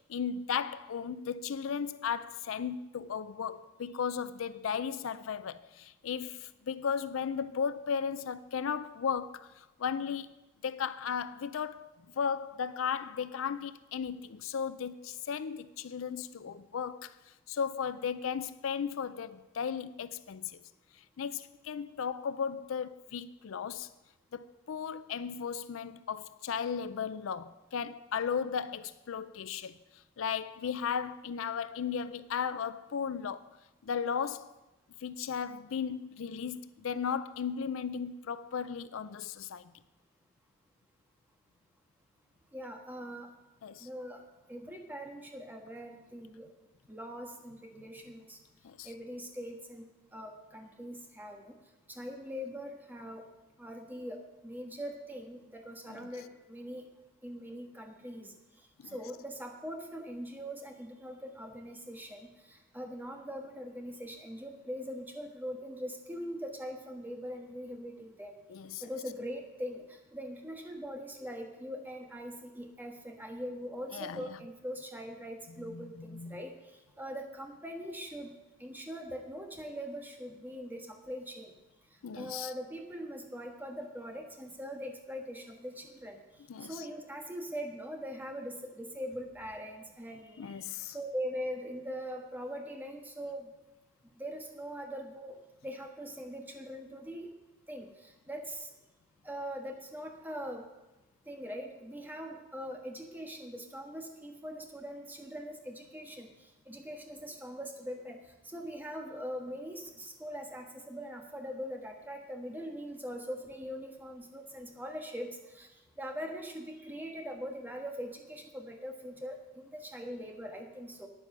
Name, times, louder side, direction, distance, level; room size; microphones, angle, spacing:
voice 1, 0.1-10.3 10.6-17.2 17.5-20.6 21.2-23.9 24.3-29.8 30.2-33.5 33.8-34.5 35.0-39.7 43.6-43.9 48.6-48.9 55.9-56.0 58.8-58.9 68.5-68.8 73.9-74.4 75.6-76.4 82.0-82.5 86.5-86.9 90.4-91.0, left 7 dB, 75° left, 0.4 m, -35 dB
voice 2, 42.5-43.3 43.8-44.2 44.5-46.5 46.9-48.4 48.8-49.8 50.1-51.6 51.9-53.2 53.6-54.2 54.4-56.8 57.2-58.3 58.9-68.3 68.8-78.3 78.6-81.5 82.1-86.2 86.6-90.5 90.9-93.5 94.2-95.4 95.6-97.3 97.7-98.7 99.2-100.6 101.3-106.3 106.7-108.2 108.5-115.7 116.0-121.1, equal, 10° right, 1.4 m, -42 dB
9.8 x 9.7 x 6.7 m
head